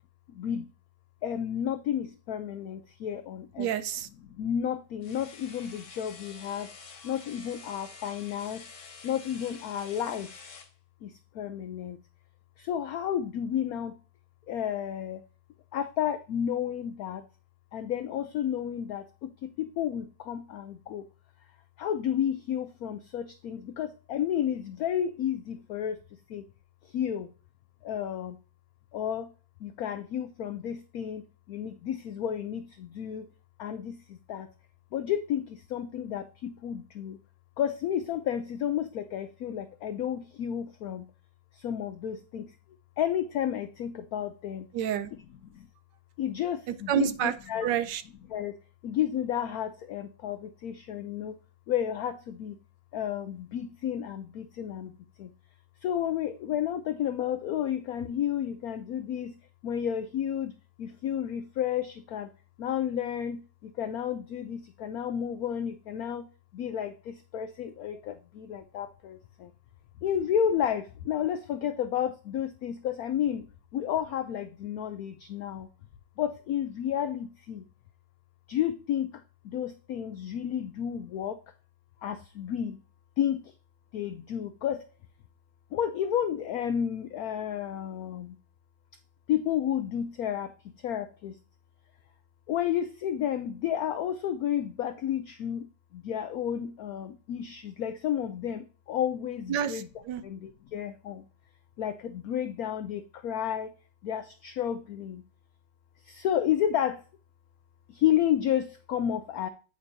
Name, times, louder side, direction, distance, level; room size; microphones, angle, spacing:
voice 1, 0.3-0.7 1.2-3.7 4.3-6.7 7.0-8.7 9.0-10.3 11.0-12.0 12.6-14.0 14.5-15.2 15.7-17.2 17.7-21.1 21.8-26.5 26.8-27.3 27.8-28.4 28.9-29.3 29.6-33.3 33.6-34.5 34.9-37.2 37.6-41.1 41.5-42.6 43.0-44.7 45.4-45.7 46.2-47.7 48.3-48.6 48.8-51.4 51.7-52.6 52.9-54.9 55.2-55.3 55.8-59.4 59.6-62.3 62.6-66.3 66.5-69.5 70.0-73.5 73.7-75.7 76.2-77.7 78.5-81.4 82.0-82.8 83.2-83.5 83.9-84.8 85.7-88.4 89.3-91.4 92.5-99.9 100.2-101.2 101.8-103.7 104.0-105.2 106.0-107.0 107.9-109.5, left 9 dB, 85° left, 0.8 m, -31 dB
voice 2, 3.6-4.1 44.7-45.1 46.7-47.3 47.6-48.0 99.5-100.2, right 9 dB, 75° right, 1.2 m, -29 dB
sound 1, 5.0-10.7, left 5 dB, 50° left, 1.2 m, -48 dB
8.3 x 5.2 x 2.6 m
omnidirectional pair, 2.1 m